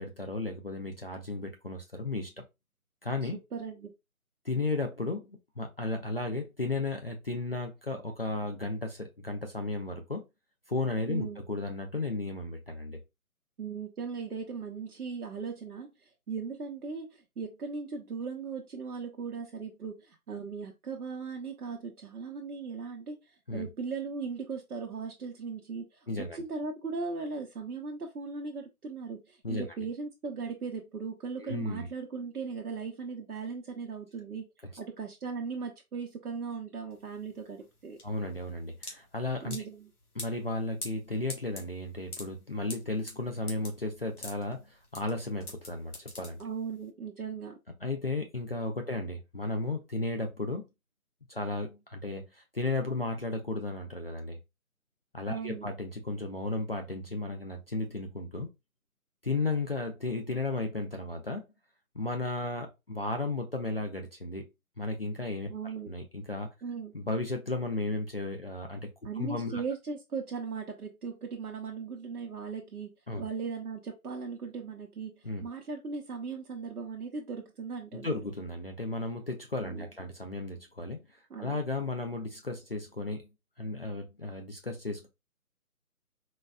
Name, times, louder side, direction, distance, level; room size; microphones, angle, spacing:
voice 1, 0.0-2.3 3.0-3.4 4.4-10.2 10.7-13.0 23.5-23.7 26.1-26.4 29.4-29.7 31.4-31.9 38.0-39.6 40.2-46.4 47.8-50.6 51.3-54.4 55.1-58.5 59.2-61.4 61.9-64.5 64.8-66.5 66.9-68.9 69.2-69.6 73.1-73.2 75.2-75.4 77.9-81.0 81.4-83.2 83.6-85.1, left 2 dB, 45° left, 0.4 m, -34 dB
voice 2, 3.5-3.9 11.1-11.4 13.6-26.1 26.3-34.4 34.8-38.0 39.4-39.9 46.4-47.5 55.3-55.7 65.5-65.9 66.6-66.9 69.0-72.9 73.2-78.2 79.6-79.9 81.3-81.6, right 5 dB, 85° right, 0.8 m, -38 dB
sound 1, 36.9-46.8, left 2 dB, 90° left, 1.2 m, -45 dB
3.9 x 2.2 x 2.2 m
figure-of-eight pair, 150°, 44 cm